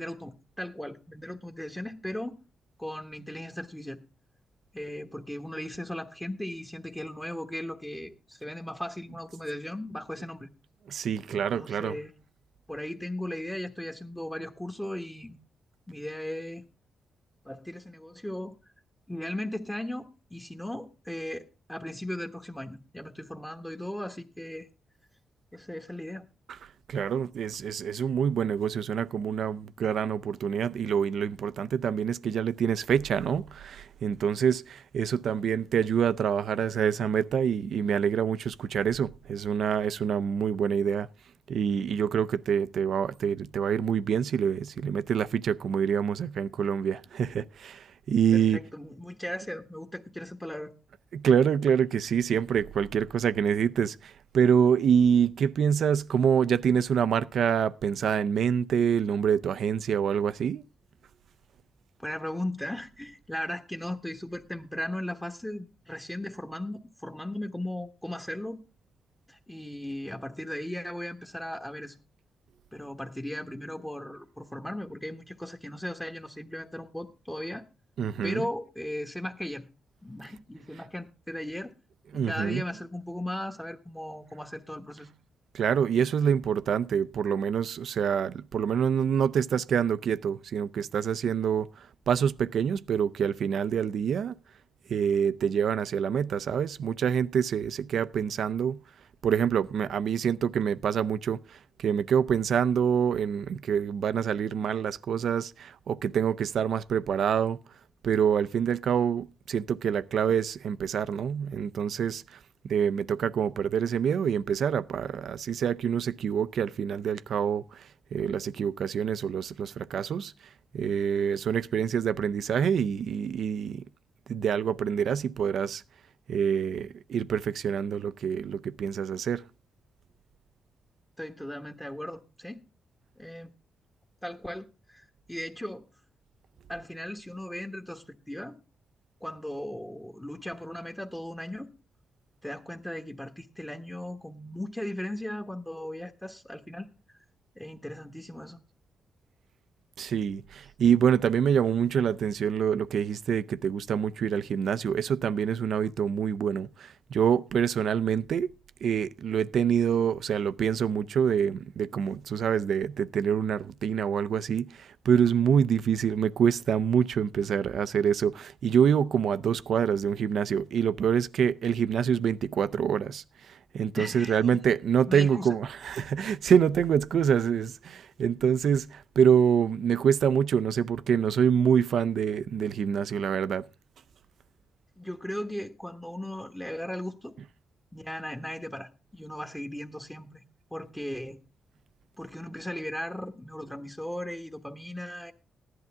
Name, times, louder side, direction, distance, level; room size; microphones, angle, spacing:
voice 1, 0.0-2.4 2.8-4.0 4.7-10.5 10.9-11.0 11.3-12.1 12.7-15.4 15.9-16.6 17.4-18.5 19.1-24.7 25.5-26.3 48.3-50.7 62.0-68.6 69.3-72.0 72.7-77.7 78.2-79.7 80.0-81.7 82.1-85.1 131.2-132.6 133.2-133.5 134.2-135.8 136.7-138.6 139.2-141.7 142.4-146.9 147.5-148.6 174.0-174.6 175.1-175.6 185.0-187.3 187.9-190.4 190.7-191.4 192.2-195.3, left 1 dB, 10° left, 1.2 m, -37 dB
voice 2, 10.9-12.0 26.5-26.6 26.9-41.1 41.5-48.6 51.1-60.6 78.0-78.4 82.1-82.6 85.5-94.3 94.9-98.8 99.2-107.6 108.0-112.4 112.6-117.8 118.1-120.3 120.7-123.8 124.3-125.8 126.3-129.4 150.0-158.5 158.8-183.7, right 8 dB, 75° right, 0.5 m, -26 dB
15.0 x 11.0 x 3.5 m
cardioid pair, 70°, 0 cm